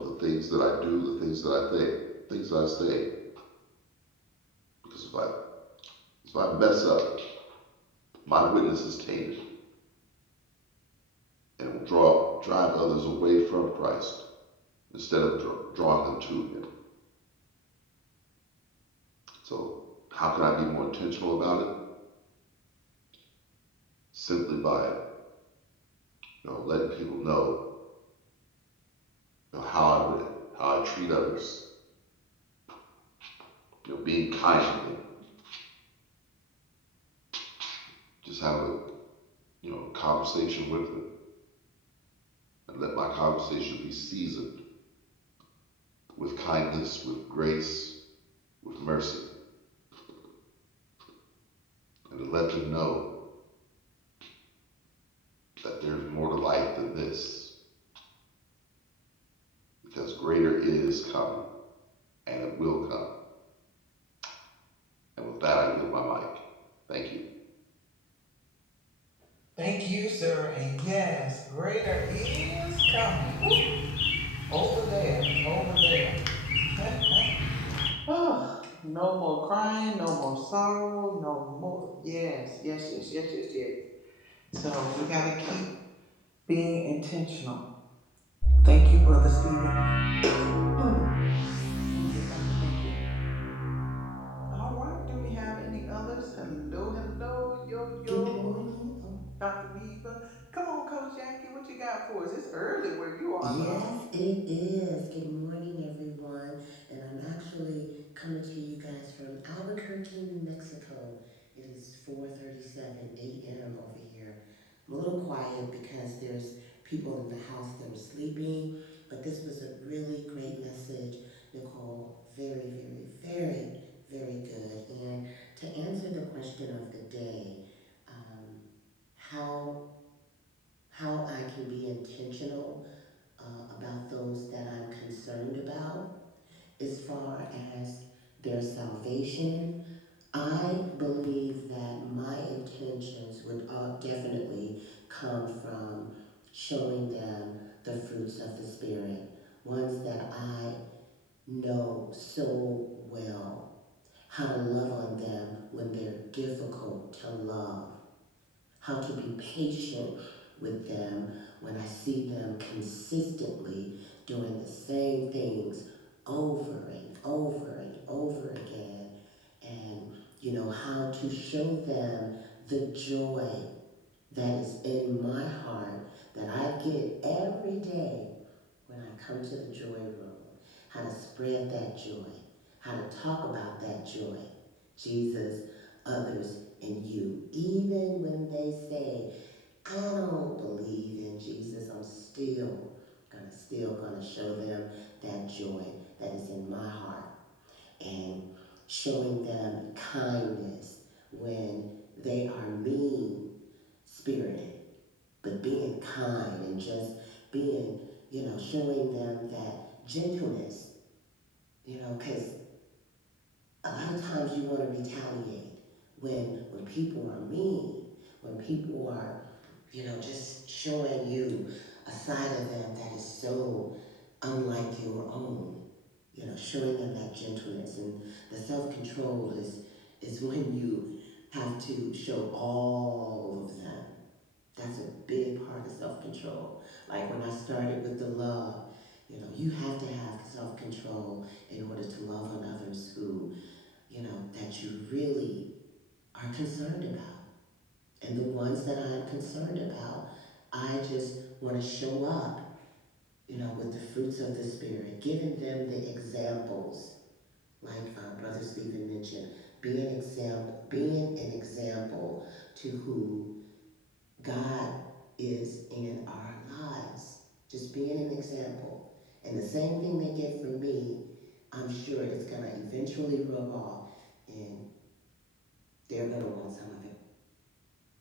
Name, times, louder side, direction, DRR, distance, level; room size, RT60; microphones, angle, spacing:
voice 1, 0.0-1.9 2.3-3.0 4.9-5.3 6.3-7.3 8.3-9.4 11.6-14.1 14.9-16.7 19.4-19.7 20.1-21.7 24.1-25.0 26.4-27.5 29.5-30.3 30.5-31.6 33.2-33.3 33.8-35.0 35.5-35.6 37.6-37.8 38.2-38.7 39.6-41.0 42.7-44.5 46.2-47.9 48.6-49.2 52.1-53.0 55.6-57.5 59.9-61.4 62.3-63.1 65.2-66.3 66.9-67.2, right 2 dB, 85° right, 2 dB, 0.4 m, -28 dB
voice 2, 69.6-73.7 74.5-76.2 76.6-77.8 78.1-83.7 84.2-85.7 86.5-87.6 88.6-90.0 90.2-90.5 90.8-91.1 91.9-92.9 94.5-98.5 99.4-100.2 100.5-103.8, equal, 5° right, -5 dB, 0.4 m, -32 dB
sound 1, 71.8-77.9, left 4 dB, 85° left, 0.4 m, -29 dB
sound 2, 88.4-98.1 98.5-98.6 99.1-99.3, right 1 dB, 20° left, 1.1 m, -25 dB
voice 3, 98.1-99.1 103.4-111.1 111.5-123.7 124.1-127.8 128.1-128.6 129.2-129.8 130.9-133.0 133.4-136.0 136.5-138.0 138.4-140.0 140.3-146.3 146.5-150.8 151.5-153.6 154.1-158.0 158.8-166.0 166.3-169.2 169.6-173.7 174.3-178.3 178.9-180.3 180.6-182.4 182.7-184.5 185.0-186.6 186.8-192.8 193.3-197.3 197.6-201.8 202.2-203.4 204.1-204.8 205.4-208.0 208.3-210.9 211.8-212.5 213.8-215.7 216.2-219.4 219.9-225.8 226.3-234.1 234.7-245.6 246.3-247.4 248.2-252.5 253.5-257.1 257.8-263.5 264.4-264.9 265.4-267.3 267.7-269.0 269.2-271.2 271.7-274.8 276.1-277.1, right 1 dB, 60° right, -3 dB, 0.8 m, -36 dB
3.6 x 2.5 x 2.7 m, 1.0 s
head